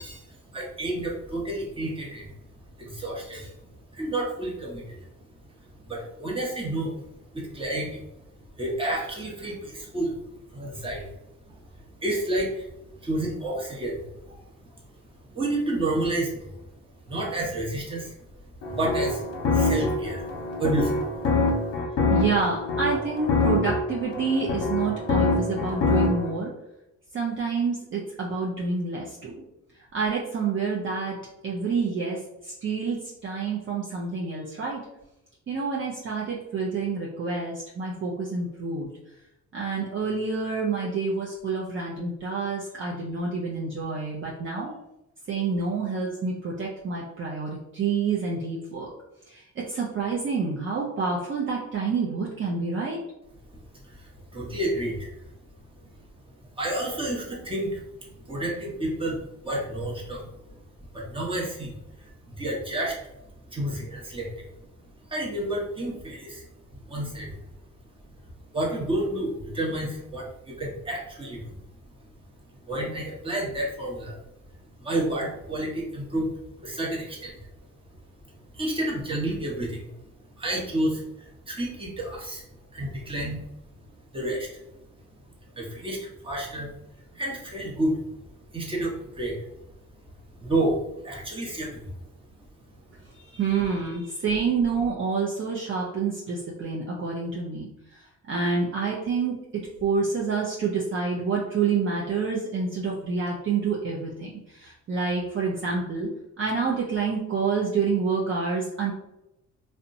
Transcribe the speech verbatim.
I end up totally irritated, exhausted, and not fully committed. But when I say no with clarity, I actually feel peaceful from inside. It's like choosing oxygen. We need to normalize it, not as resistance, but as self care. What do you say? Yeah, I think productivity is not always about doing more. Sometimes it's about doing less too. I read somewhere that every yes steals time from something else, right? You know, when I started filtering requests, my focus improved. And earlier, my day was full of random tasks I did not even enjoy. But now, saying no helps me protect my priorities and deep work. It's surprising how powerful that tiny word can be, right? Totally agreed. I also used to think productive people work non-stop, but now I see they are just choosing and selecting. I remember Tim Ferriss once said, "What you don't do determines what you can actually do." When I applied that formula, my work quality improved to a certain extent. Instead of juggling everything, I chose three key tasks and declined the rest. I finished faster and felt good instead of drained. No, actually saved me. Hmm, saying no also sharpens discipline, according to me. And I think it forces us to decide what truly matters instead of reacting to everything. Like, for example, I now decline calls during work hours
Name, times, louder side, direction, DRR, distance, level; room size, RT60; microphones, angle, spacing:
voice 1, 0.0-2.4 2.8-3.5 3.9-5.1 5.7-7.0 7.3-8.0 8.6-10.2 10.5-11.2 11.5-11.6 12.0-16.6 17.1-18.1 18.7-19.2 19.5-21.0 53.7-55.3 56.4-60.5 60.9-63.1 63.5-64.5 65.1-67.5 68.5-71.6 72.7-74.2 74.8-76.3 76.6-77.4 78.3-79.9 80.3-83.4 84.1-84.6 85.5-88.2 88.5-89.4 90.3-90.8 91.0-92.0, right 1 dB, 20° right, -3 dB, 0.8 m, -30 dB
sound 1, 18.6-26.3, left 3 dB, 55° left, 0.8 m, -25 dB
voice 2, 22.1-26.5 27.1-29.4 29.8-31.2 31.4-34.8 35.5-38.9 39.5-44.7 45.3-48.9 49.3-53.0 93.1-99.4 99.8-106.1 106.4-108.9, right 4 dB, 40° right, -4 dB, 0.6 m, -28 dB
2.8 x 2.2 x 2.6 m, 0.87 s
cardioid pair, 90°, 30 cm